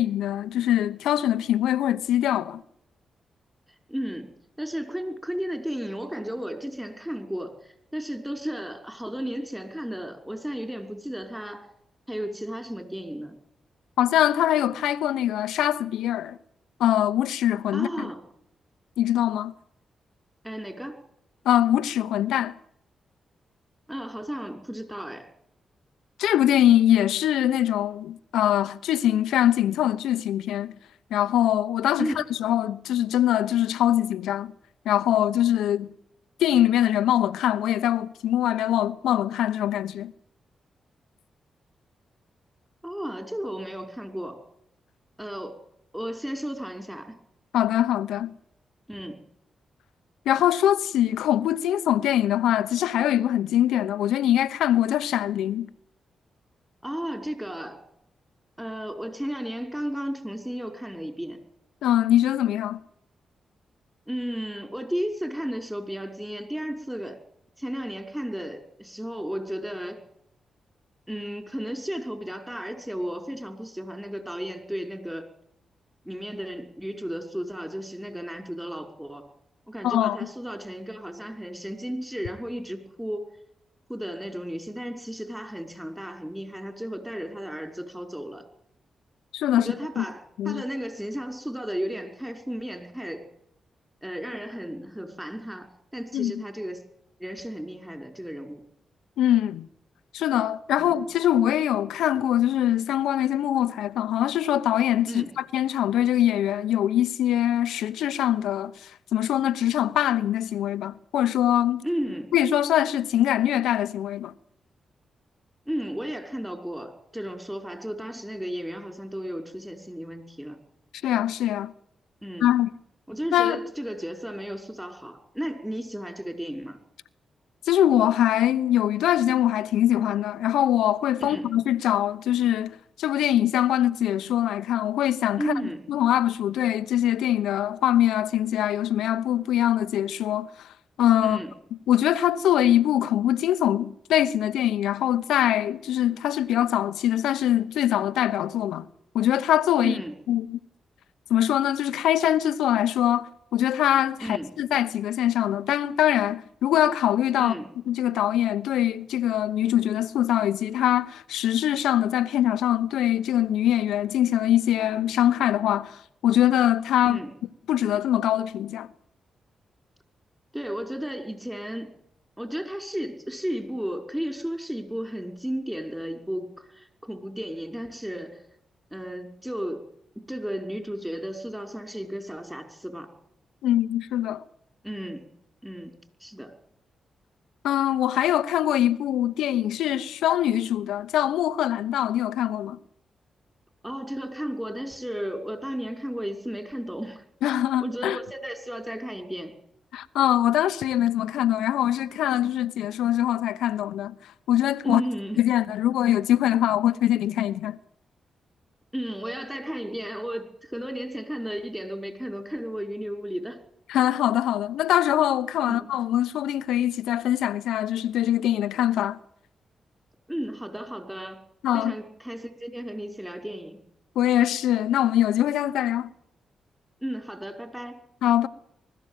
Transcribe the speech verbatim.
你的就是挑选的品味或者基调吧。嗯，但是昆昆汀的电影，我感觉我之前看过，但是都是好多年前看的，我现在有点不记得他还有其他什么电影了。好像他还有拍过那个《杀死比尔》，呃，无耻混蛋，啊，你知道吗？哎，哪个？呃，无耻混蛋嗯，好像不知道哎。这部电影也是那种呃剧情非常紧凑的剧情片。然后我当时看的嗯，时候，就是真的就是超级紧张，然后就是电影里面的人冒冷汗，我也在我屏幕外面冒冒冷汗这种感觉。哦，这个我没有看过，呃，我先收藏一下。好的，好的。嗯然后说起恐怖惊悚电影的话，其实还有一部很经典的，我觉得你应该看过，叫《闪灵》。哦，这个，呃，我前两年刚刚重新又看了一遍。嗯，你觉得怎么样？嗯，我第一次看的时候比较惊艳，第二次前两年看的时候，我觉得，嗯，可能噱头比较大，而且我非常不喜欢那个导演对那个里面的女主的塑造，就是那个男主的老婆，我感觉把她哦，塑造成一个好像很神经质，然后一直哭哭的那种女性，但是其实她很强大，很厉害，她最后带着她的儿子逃走了。是的，我觉得是的，他把他的那个形象塑造的有点太负面，太呃让人很很烦他。但其实嗯。他这个人是很厉害的，这个人物。嗯，是的。然后其实我也有看过，就是相关的一些幕后采访，好像是说导演其实在嗯片场对这个演员有一些实质上的，怎么说呢，职场霸凌的行为吧，或者说可以嗯说算是情感虐待的行为吧。嗯，我也看到过这种说法，就当时那个演员好像都有出现心理问题了。是呀，是呀。嗯，哎，我就是觉得那这个角色没有塑造好。那你喜欢这个电影吗？其实我还有一段时间我还挺喜欢的，然后我会疯狂地嗯去找就是这部电影相关的解说来看，我会想看不同 嗯 U P 主对这些电影的画面啊、情节啊有什么样不不一样的解说。嗯，嗯我觉得它作为一部恐怖惊悚类型的电影，然后在就是它是比较早期的，算是最早的代表作嘛。我觉得它作为一嗯部怎么说呢，就是开山之作来说，我觉得它还是嗯在及格线上的。当当然，如果要考虑到嗯这个导演对这个女主角的塑造，以及他实质上的在片场上对这个女演员进行了一些伤害的话，我觉得他嗯。不值得这么高的评价。对，我觉得以前，我觉得它是是一部可以说是一部很经典的一部恐怖电影，但是，嗯、就这个女主角的塑造算是一个小瑕疵吧。嗯，是的。嗯嗯，是的。嗯，我还有看过一部电影是双女主的，叫《穆赫兰道》，你有看过吗？哦，这个看过，但是我当年看过一次没看懂，我觉得我现在需要再看一遍。嗯，我当时也没怎么看懂，然后我是看了就是解说之后才看懂的。我觉得我还挺推嗯荐的，如果有机会的话，我会推荐你看一看。嗯，我要再看一遍，我很多年前看的，一点都没看懂，看得我云里雾里的。好的，好的，那到时候看完的话，嗯我们说不定可以一起再分享一下，就是对这个电影的看法。嗯，好的好的，非好，常开心今天和你一起聊电影。我也是。那我们有机会下次再聊。嗯，好的，拜拜。好，拜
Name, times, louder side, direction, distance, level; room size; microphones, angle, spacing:
voice 1, 0.0-2.6 14.0-16.4 16.8-18.1 19.0-19.5 21.4-22.5 26.2-30.7 31.1-34.5 34.8-35.9 36.4-40.1 47.5-48.3 50.3-55.7 61.8-62.8 79.8-80.3 89.3-90.0 90.4-90.6 96.1-96.3 99.2-99.7 100.1-105.2 105.5-111.8 112.3-114.3 121.0-121.7 122.4-122.7 123.3-123.6 127.7-135.5 135.9-140.5 141.0-141.4 141.9-148.9 149.1-150.0 150.3-150.6 151.3-157.5 157.9-167.2 167.7-168.9 183.6-184.4 187.6-192.8 197.4-198.2 199.9-204.1 204.5-205.0 205.4-207.8 213.9-219.2 221.6-221.9 224.2-226.1 228.2-228.5, left 11 dB, 85° left, 0.9 m, -23 dB
voice 2, 3.9-11.7 12.1-13.4 17.7-18.2 20.4-21.0 23.9-25.3 32.0-32.2 42.8-44.4 45.2-45.6 45.9-47.2 48.9-49.2 56.8-57.8 58.6-61.4 64.1-67.2 67.6-70.0 71.1-75.3 76.0-79.3 79.7-83.2 83.9-88.4 89.6-93.3 94.0-96.8 97.2-98.6 100.8-101.0 105.1-105.3 111.8-112.4 115.7-120.6 122.2-122.5 123.1-126.8 131.2-131.5 135.4-135.8 141.2-141.5 149.8-150.2 154.2-154.5 157.4-157.7 167.0-167.3 170.5-172.0 172.4-178.4 178.9-179.8 180.2-183.1 184.8-185.3 185.6-185.9 186.2-186.5 193.8-197.2 197.8-199.5 204.8-205.4 208.9-213.6 215.6-215.9 220.3-221.4 221.7-223.8 227.0-228.0, equal, 5° right, 5.7 m, -34 dB
20.5 x 14.5 x 9.3 m
supercardioid pair, 45°, 0 cm